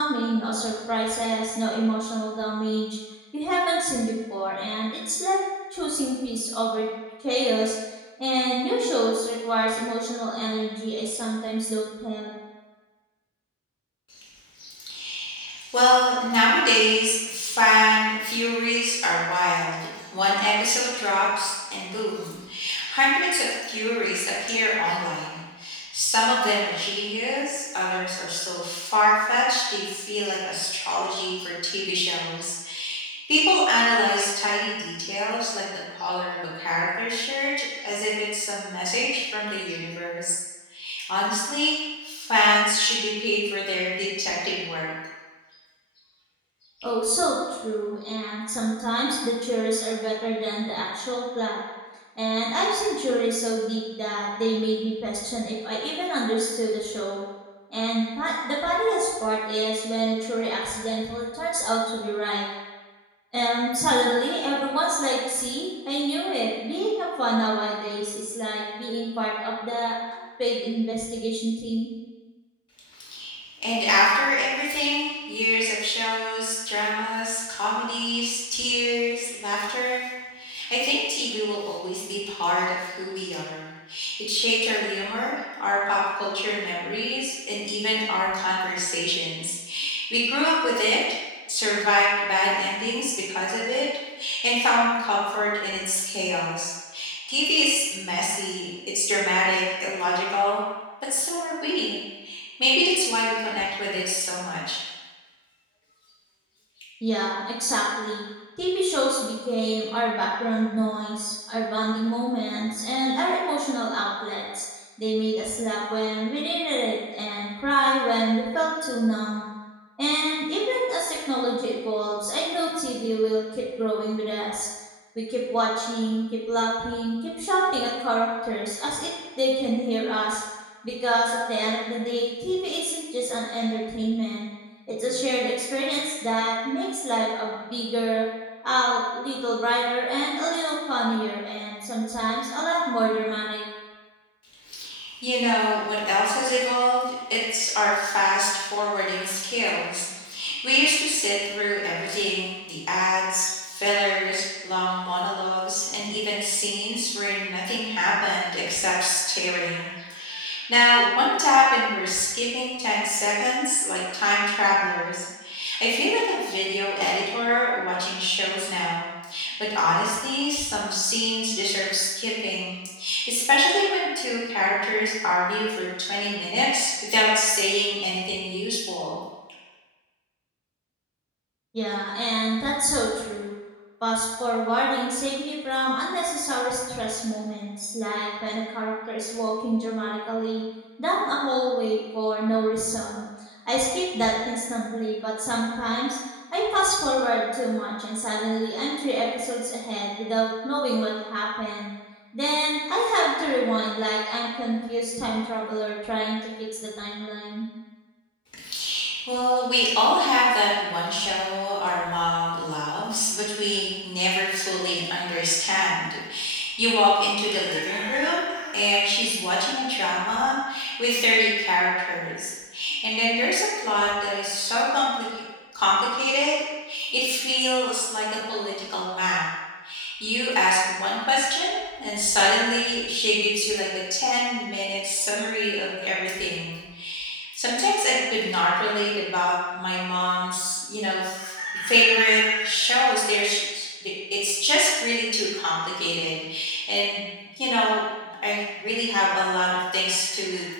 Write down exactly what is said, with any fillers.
coming, no surprises, no emotional damage you haven't seen before, and it's like choosing peace over chaos. And new shows requires emotional energy I sometimes don't have. Well, nowadays, fan theories are wild. One episode drops and boom, hundreds of theories appear online. Some of them are genius, others are so far fetched they feel like astrology for T V shows. People analyze tiny details like the color of a character's shirt as if it's some message from the universe. Honestly, fans should be paid for their detective work. Oh, so true. And sometimes the theories are better than the actual plot. And I've seen theories so deep that they made me question if I even understood the show. And fu- the funniest part is when a theory accidentally turns out to be right. And suddenly everyone's like, see, I knew it. Being a fan nowadays is like being part of the unpaid investigation team. And after everything, years of shows, dramas, comedies, tears, laughter, I think T V will always be part of who we are. It shaped our humor, our pop culture memories, and even our conversations. We grew up with it, survived bad endings because of it, and found comfort in its chaos. T V is messy, it's dramatic, illogical, but so are we. Maybe that's why we connect with it so much. Yeah, exactly. T V shows became our background noise, our bonding moments, and our emotional outlets. They made us laugh when we needed it and cry when we felt too numb. And even as technology evolves, I know T V will keep growing with us. We keep watching, keep laughing, keep shouting at characters as if they can hear us. Because at the end of the day, T V isn't just an entertainment. It's a shared experience that makes life a bigger, a little brighter, and a little funnier, and sometimes a lot more dramatic. You know what else has evolved? It's our fast forwarding skills. We used to sit through everything the ads, fillers, long monologues, and even scenes where nothing happened except staring. Now, one tap and we're skipping ten seconds like time travelers. I feel like a video editor watching shows now. But honestly, some scenes deserve skipping, especially when two characters argue for twenty minutes without saying anything useful. Yeah, and that's so true. Fast forwarding saved me from unnecessary stress moments, like when a character is walking dramatically down a hallway for no reason. I skip that instantly, but sometimes I fast forward too much and suddenly I'm three episodes ahead without knowing what happened. Then I have to rewind like I'm confused time traveler trying to fix the timeline. Well, we all have that one show our mom loves, but we never fully understand. You walk into the living room and she's watching a drama with thirty characters. And then there's a plot that is so compli- complicated, it feels like a political map. You ask one question, and suddenly she gives you like a ten minute summary of everything. Sometimes I could not relate about my mom's, you know, favorite shows. There's, it's just really too complicated, and you know, I really have a lot of things to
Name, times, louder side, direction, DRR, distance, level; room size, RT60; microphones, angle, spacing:
voice 1, 0.0-2.9 3.3-5.4 5.7-6.9 7.2-7.7 8.2-12.4 46.8-51.6 52.2-57.2 57.7-62.4 63.3-71.9 107.0-108.2 108.6-114.6 115.0-119.5 120.0-124.7 125.2-129.1 129.4-130.4 130.8-134.5 134.9-138.3 138.6-143.6 181.7-183.5 184.0-190.6 191.0-196.2 196.5-201.9 202.3-206.5 206.8-207.7, right 1 dB, ahead, -8 dB, 0.4 m, -26 dB
voice 2, 14.6-40.4 40.7-44.9 72.9-91.0 91.5-93.9 94.1-100.6 101.1-104.8 144.6-179.2 208.6-225.4 225.7-226.6 226.9-229.4 229.8-247.3 247.6-248.0 248.4-250.7, left 1 dB, 25° left, -5 dB, 0.8 m, -24 dB
4.1 x 2.1 x 2.4 m, 1.2 s
head